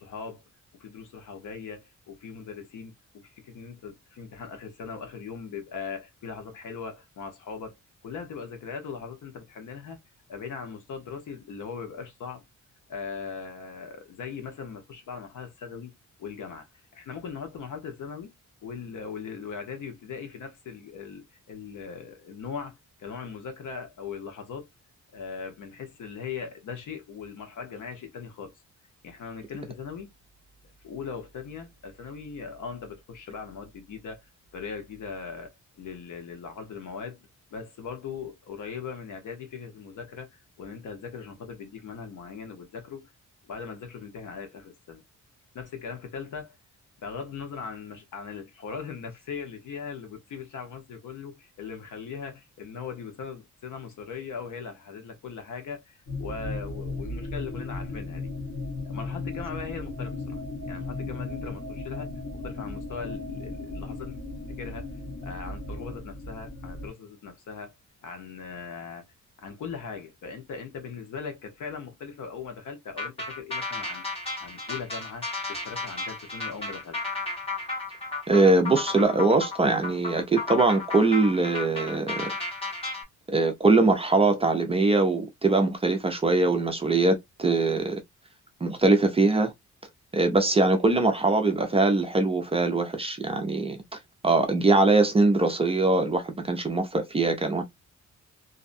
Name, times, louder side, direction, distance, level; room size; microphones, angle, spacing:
voice 1, 0.0-0.4 0.8-7.8 8.0-10.0 10.3-12.4 12.9-15.9 16.2-18.3 18.6-24.7 25.1-28.5 29.0-30.1 30.8-43.1 43.5-45.0 45.5-46.6 47.0-58.3 58.8-60.4 60.7-64.2 64.6-64.9 65.2-67.7 68.0-69.1 69.4-74.0 74.4-77.0, left 6 dB, 75° left, 0.9 m, -39 dB
sound 1, 56.1-66.9, left 2 dB, 50° left, 1.1 m, -36 dB
sound 2, 73.0-83.0, left 3 dB, 20° left, 1.0 m, -34 dB
voice 2, 78.3-82.3 83.3-88.0 88.6-89.5 90.1-93.8 94.2-97.6, right 3 dB, 20° right, 0.4 m, -22 dB
2.6 x 2.1 x 2.5 m
wide cardioid pair, 165°, 31 cm